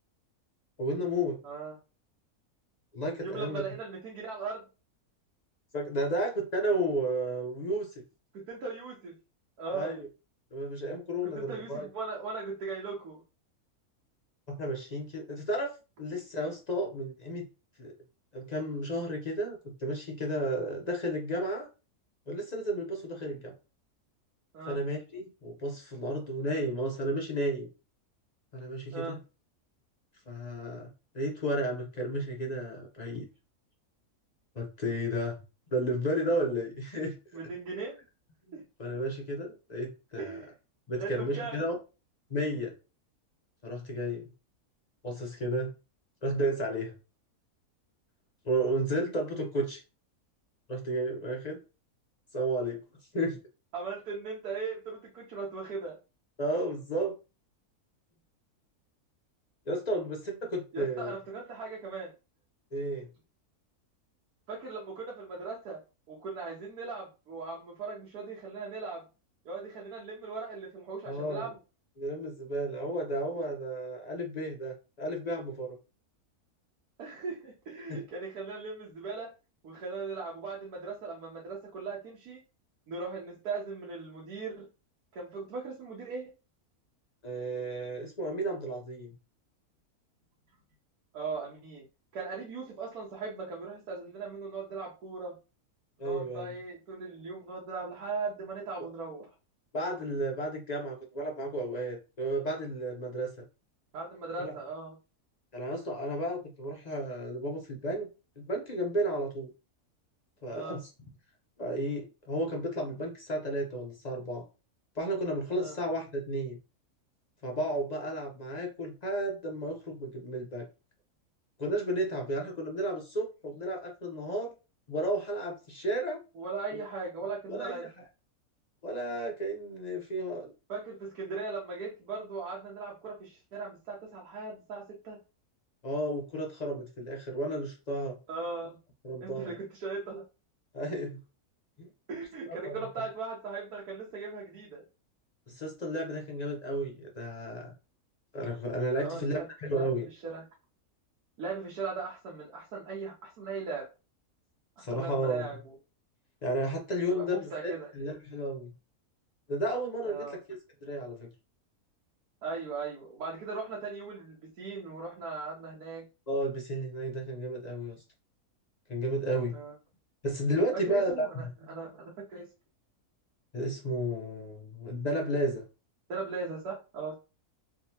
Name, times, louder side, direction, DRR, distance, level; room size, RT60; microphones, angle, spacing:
voice 1, 0.8-1.4 2.9-3.6 5.7-7.9 9.7-10.1 10.5-11.9 14.5-17.5 17.8-17.9 18.3-21.7 22.3-23.5 24.7-27.7 28.5-29.2 30.3-30.9 31.1-33.2 34.6-35.4 35.7-37.1 38.5-40.4 40.9-41.8 42.3-42.7 43.6-44.3 45.0-45.7 46.2-46.9 48.4-49.8 50.7-51.6 52.3-52.8 53.1-53.4 56.4-57.1 59.7-61.1 62.7-63.1 71.0-71.5 72.0-75.8 77.9-78.0 87.2-89.1 96.0-96.5 99.7-103.4 104.4-104.5 105.5-108.1 108.4-109.5 110.4-110.9 111.6-114.4 115.0-116.6 117.4-120.7 121.6-124.5 124.9-126.2 126.7-126.8 127.5-127.9 128.8-130.5 135.8-138.2 139.0-139.5 140.7-141.2 141.8-141.9 142.5-142.8 145.5-147.7 148.3-150.1 154.8-155.5 156.4-158.7 159.5-160.4 160.8-161.3 166.3-168.0 168.9-169.6 170.2-171.5 173.5-175.6, right 1 dB, 55° left, 1 dB, 0.4 m, -32 dB
voice 2, 1.4-1.8 3.2-4.7 8.3-9.2 9.6-10.0 11.2-13.2 24.5-24.8 28.9-29.2 37.3-37.9 38.5-38.6 40.2-40.5 40.9-41.6 53.7-56.0 60.7-62.1 64.5-65.8 66.1-69.0 69.4-71.6 77.0-79.3 79.6-82.4 82.9-84.7 85.1-86.3 91.1-91.9 92.1-95.4 96.0-99.3 103.9-105.0 110.5-110.8 115.6-115.7 126.3-127.9 130.7-135.2 138.3-138.8 139.2-140.2 142.1-144.8 148.9-149.9 150.2-150.4 151.4-153.8 154.9-155.7 157.1-157.9 160.0-160.4 162.4-166.1 169.5-169.7 170.7-172.5 176.1-177.2, right 4 dB, 80° right, -2 dB, 1.4 m, -38 dB
3.7 x 2.5 x 2.7 m, 0.31 s
omnidirectional pair, 1.6 m